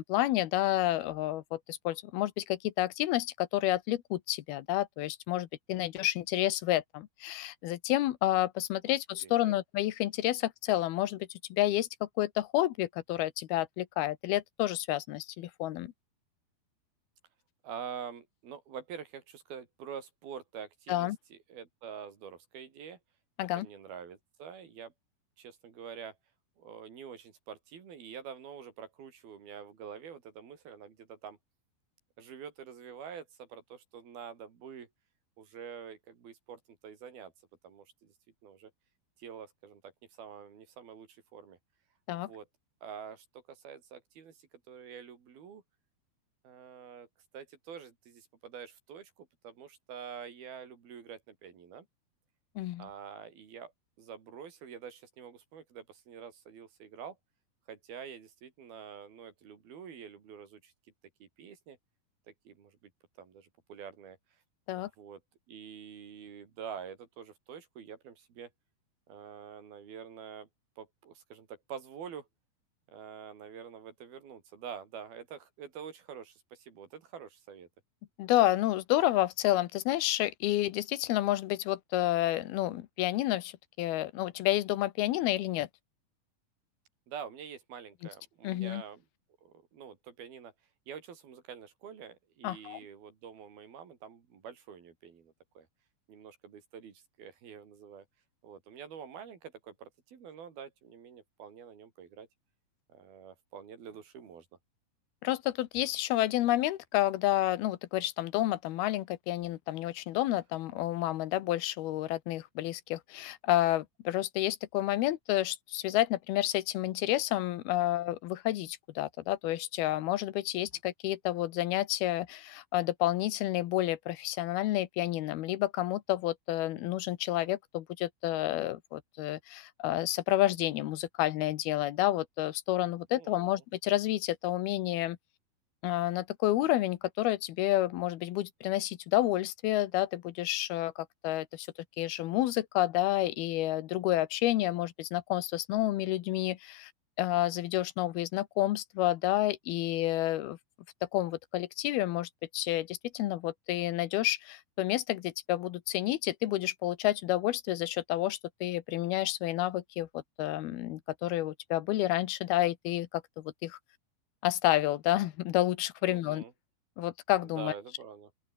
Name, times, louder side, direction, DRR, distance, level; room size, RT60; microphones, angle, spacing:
voice 1, 0.0-15.9 20.9-21.2 23.4-23.7 42.1-42.3 52.6-52.9 64.7-64.9 78.2-83.5 83.8-85.7 88.4-88.8 92.4-92.8 105.2-135.2 135.8-141.7 142.0-146.9 147.2-150.6 151.1-163.8 164.4-166.4 167.0-167.7, left 15 dB, 85° left, 3.0 m, -30 dB
voice 2, 9.2-9.6 17.6-23.0 23.4-24.9 25.4-26.2 26.6-31.4 32.2-34.9 35.4-37.3 37.6-38.1 38.4-38.7 39.2-39.9 40.2-41.6 42.1-42.5 42.8-45.6 46.4-47.1 47.3-51.9 52.8-53.7 54.0-57.2 57.7-60.7 61.2-61.8 62.3-62.9 63.2-64.4 64.7-65.2 65.5-68.5 69.1-70.5 70.8-72.3 72.9-77.7 87.1-89.1 89.4-90.5 90.9-95.7 96.1-98.1 98.4-102.3 102.9-104.5 120.7-120.8 133.1-133.7 166.0-166.5 167.4-168.3, right 7 dB, 75° right, 5.2 m, -46 dB
open air
omnidirectional pair, 4.4 m